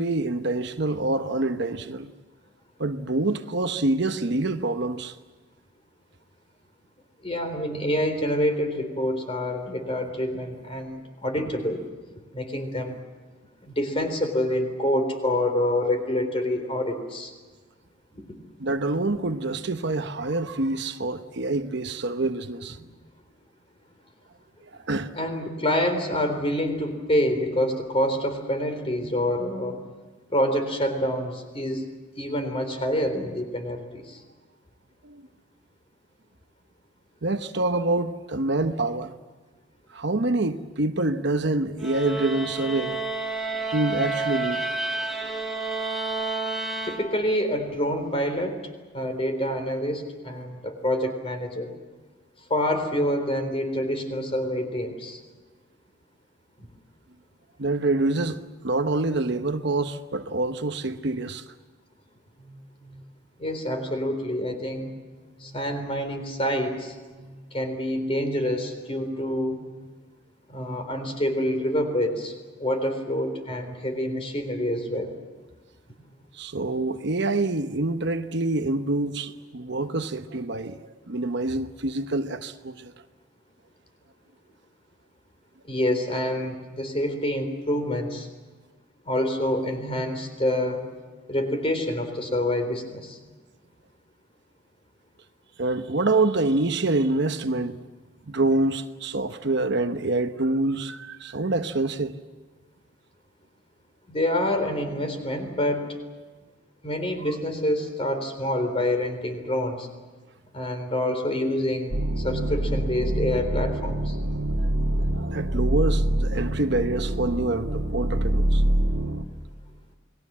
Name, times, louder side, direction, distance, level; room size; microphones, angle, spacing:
voice 1, 0.0-2.1 2.8-5.2 18.6-22.8 24.8-25.1 35.0-35.2 37.2-39.1 39.9-43.0 43.7-44.7 57.6-61.4 76.3-82.9 95.6-97.8 98.3-102.1 114.6-118.6, right 2 dB, 55° right, 1.0 m, -26 dB
voice 2, 7.2-11.8 12.3-13.0 13.6-17.3 18.1-18.3 25.2-29.8 30.3-31.8 32.2-34.2 46.8-48.6 48.9-51.7 52.5-55.2 56.6-56.7 62.4-62.6 62.8-63.0 63.4-64.9 65.4-69.8 70.5-72.3 72.6-75.1 85.7-88.3 89.1-90.8 91.3-93.2 104.1-105.9 106.8-109.9 110.5-114.2, left 1 dB, 30° left, 3.8 m, -27 dB
sound 1, 41.8-47.5, right 3 dB, ahead, 2.4 m, -30 dB
sound 2, 111.9-119.2, right 1 dB, 80° right, 1.7 m, -25 dB
30.0 x 20.5 x 7.5 m
head